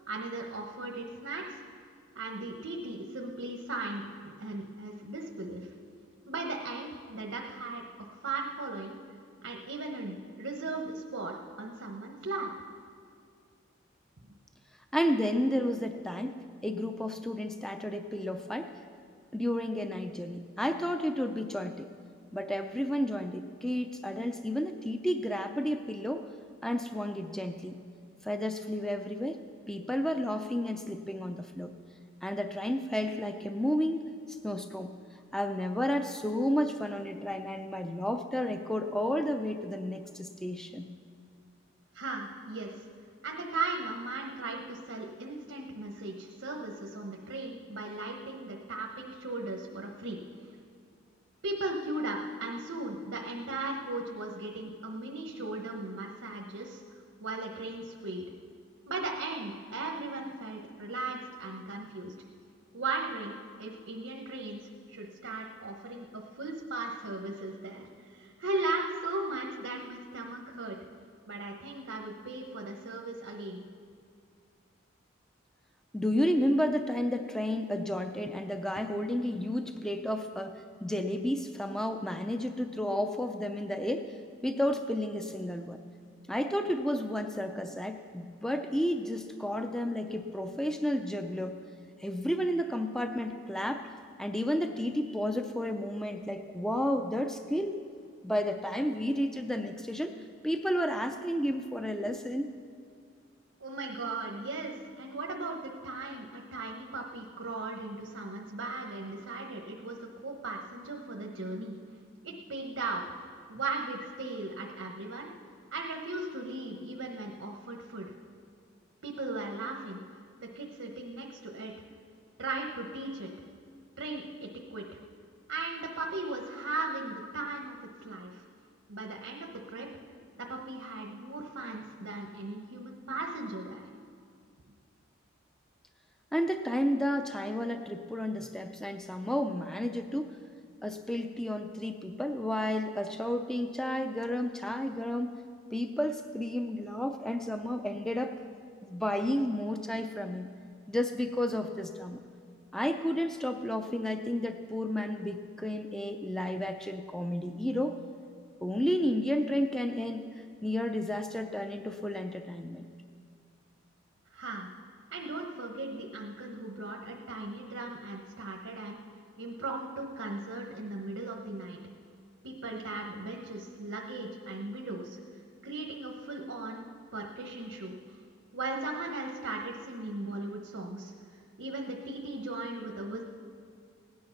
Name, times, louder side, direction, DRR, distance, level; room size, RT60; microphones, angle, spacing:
voice 1, 0.1-1.6 2.1-5.7 6.3-7.8 8.2-9.0 9.4-12.5 14.3-14.4 41.9-42.7 43.2-50.2 51.4-56.8 57.2-58.3 58.9-62.1 62.7-70.8 71.3-73.6 101.7-101.8 103.6-111.8 112.2-113.0 113.5-115.3 115.7-118.1 119.0-120.0 120.4-121.7 122.4-123.3 124.0-124.8 125.5-127.8 128.0-128.4 128.9-129.9 130.4-133.8 164.3-164.7 165.1-169.0 169.4-171.8 172.4-175.2 175.6-176.8 177.1-178.2 178.5-181.1 181.6-183.2, right 2 dB, 85° right, 1 dB, 1.1 m, -37 dB
voice 2, 14.9-18.7 19.3-21.9 22.3-26.3 26.6-27.8 28.2-29.4 29.7-31.7 32.2-34.9 35.3-40.9 75.9-84.1 84.4-85.8 86.3-91.5 92.0-93.9 94.2-97.8 98.2-100.1 100.4-102.5 136.3-140.4 140.8-145.3 145.7-148.4 148.9-150.5 150.9-152.2 152.7-158.0 158.6-162.9, equal, 5° left, 6 dB, 0.4 m, -32 dB
16.5 x 9.5 x 5.8 m, 2.3 s
head